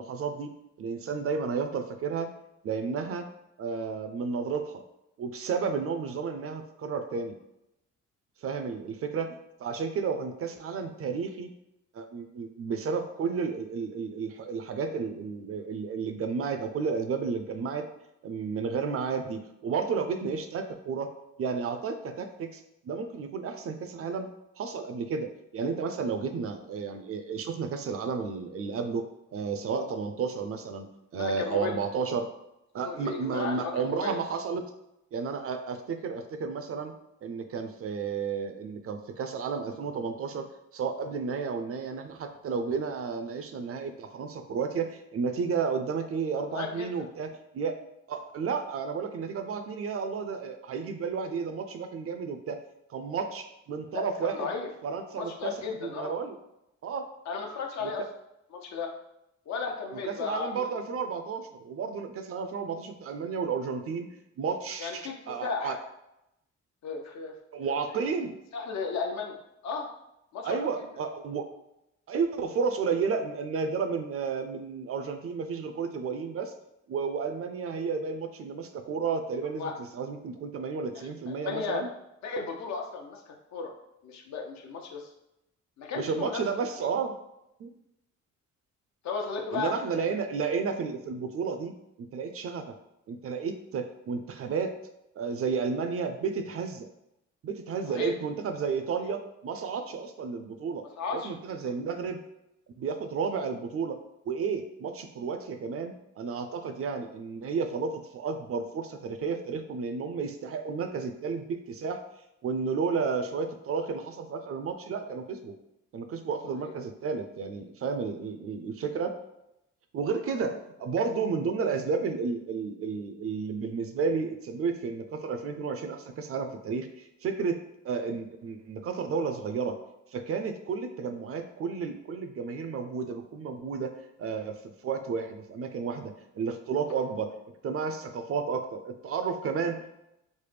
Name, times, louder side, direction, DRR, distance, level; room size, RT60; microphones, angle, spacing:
voice 1, 0.0-2.3 2.6-3.3 3.6-4.8 5.2-7.4 8.4-11.5 11.9-17.9 18.2-21.1 21.4-24.3 24.6-29.0 29.3-30.9 31.1-32.3 32.7-34.7 35.1-36.9 37.2-40.5 40.7-47.8 48.1-52.6 52.9-54.5 54.8-56.4 56.8-57.1 57.8-57.9 59.9-64.1 64.4-65.8 67.5-68.4 70.4-71.5 72.1-76.5 76.9-81.9 85.9-87.1 87.6-87.7 89.5-91.7 92.0-92.7 93.1-94.7 95.2-96.9 97.4-100.8 101.1-102.2 102.8-104.0 104.3-112.0 112.4-115.5 115.9-119.1 119.9-129.8 130.1-133.9 134.2-134.6 134.8-137.3 137.6-140.0, right 5 dB, 50° right, 7 dB, 0.4 m, -32 dB
voice 2, 31.1-31.8 32.8-34.2 46.5-47.1 53.9-54.7 55.2-56.2 57.3-58.0 58.5-58.9 59.5-60.8 64.8-65.1 65.4-65.8 66.8-67.3 67.9-68.0 68.5-69.4 69.6-69.9 70.3-70.6 79.6-79.7 80.9-81.9 82.2-83.2 83.5-83.7 84.0-85.1 85.8-86.4 89.0-90.1 97.8-98.1 99.0-99.1 101.0-101.7 120.3-120.4, left 5 dB, 65° left, 2 dB, 0.7 m, -35 dB
3.3 x 2.1 x 3.3 m, 0.85 s
cardioid pair, 90°, 30 cm